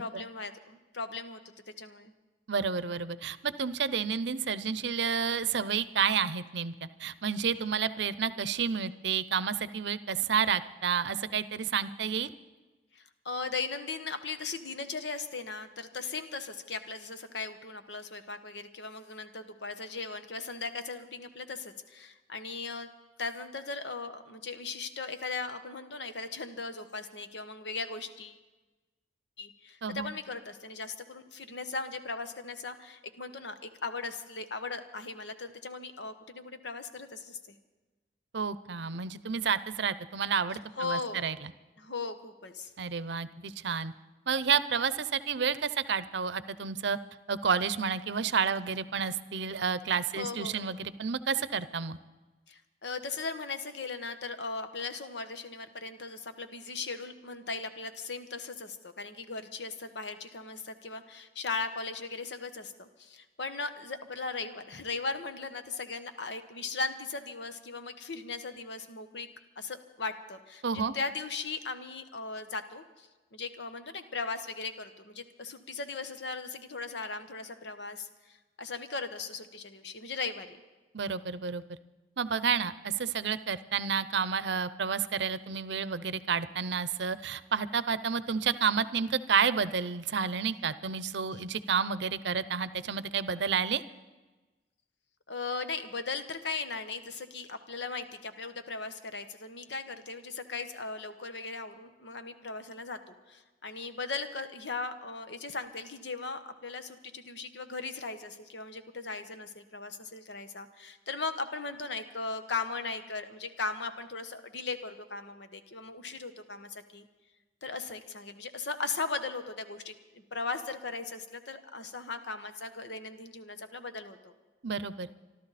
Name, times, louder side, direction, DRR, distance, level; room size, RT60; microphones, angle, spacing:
voice 1, 0.0-1.4 1.8-2.1 12.9-22.9 23.2-28.4 29.4-37.6 40.8-41.2 41.8-42.7 50.1-50.7 52.5-69.3 69.6-80.6 91.3-91.4 95.3-117.1 117.6-124.3, left 4 dB, 70° left, 9 dB, 1.2 m, -38 dB
voice 2, 2.5-12.3 29.8-30.1 38.3-41.4 42.8-43.9 44.3-47.0 47.3-52.0 70.6-70.9 80.9-81.6 82.2-93.8 124.6-125.1, right 6 dB, 75° right, 16 dB, 0.6 m, -30 dB
25.5 x 12.5 x 4.2 m, 1.2 s
head